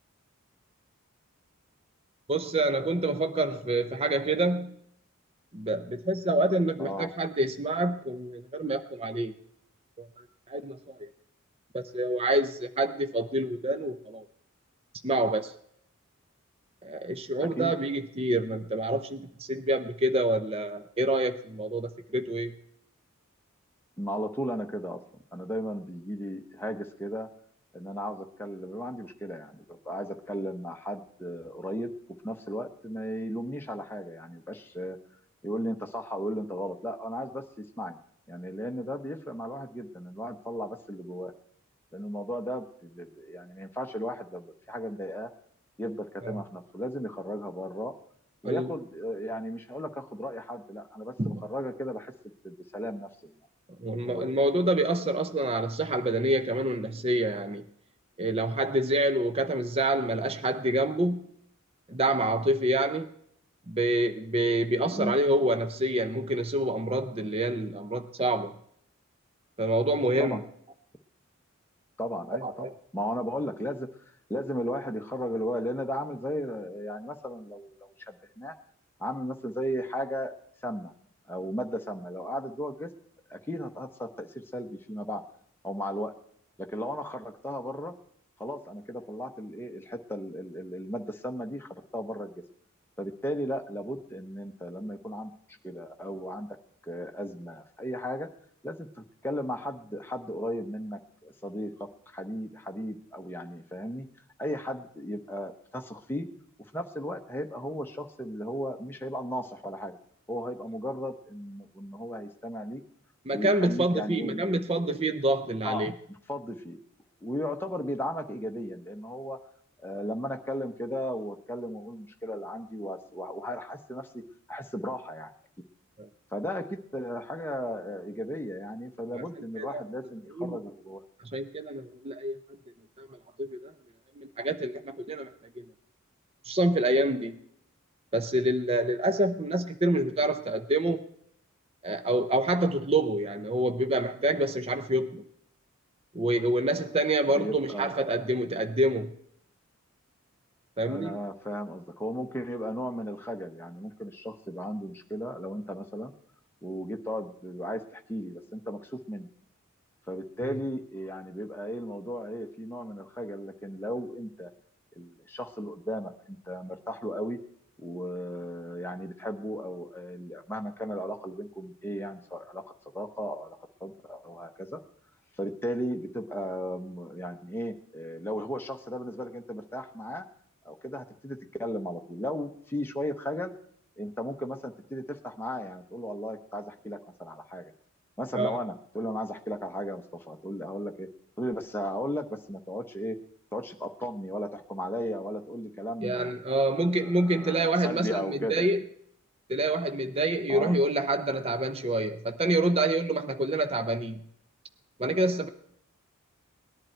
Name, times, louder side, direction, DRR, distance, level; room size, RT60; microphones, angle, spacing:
voice 1, 2.3-4.8 5.5-9.3 10.0-11.1 11.7-14.3 15.0-15.5 16.8-22.5 46.2-46.4 48.4-48.8 51.2-51.4 53.8-57.7 58.2-61.3 61.9-63.1 63.7-68.6 69.6-70.4 72.4-72.7 113.2-115.9 126.0-126.1 129.1-129.8 130.4-130.6 131.3-132.6 133.0-133.7 134.2-135.3 135.6-135.7 136.5-137.4 138.1-141.1 141.8-145.2 146.1-149.1 150.8-151.2 188.3-188.5 196.0-198.8 199.5-204.2 205.0-205.5, right 1 dB, 30° right, 10 dB, 0.7 m, -27 dB
voice 2, 6.8-7.1 17.6-17.7 24.0-25.0 25.3-27.3 27.7-31.9 32.2-35.0 35.4-38.0 38.3-41.3 41.9-45.3 45.8-47.9 48.4-52.1 52.4-53.3 53.9-54.4 64.9-65.1 70.2-70.4 72.0-72.7 72.9-73.9 74.3-78.5 79.0-80.3 80.6-80.9 81.3-82.9 83.3-84.3 84.5-85.2 85.6-86.1 86.6-87.9 88.4-92.3 93.0-95.3 95.6-96.5 96.8-98.3 98.6-101.7 102.1-104.1 104.4-106.3 106.7-110.0 110.3-112.8 113.3-114.5 114.8-114.9 115.6-115.9 116.3-116.8 117.2-119.4 119.8-124.2 124.5-125.3 126.3-131.0 147.3-148.0 150.8-156.1 156.6-159.3 160.1-164.5 165.0-167.4 167.8-172.6 172.9-174.8 175.4-180.3 180.6-183.5 184.0-187.7 188.2-191.1 191.4-193.2 193.5-196.3 196.8-198.7 200.5-200.7, equal, 10° left, 3 dB, 0.9 m, -35 dB
19.0 x 10.5 x 4.5 m, 0.67 s
head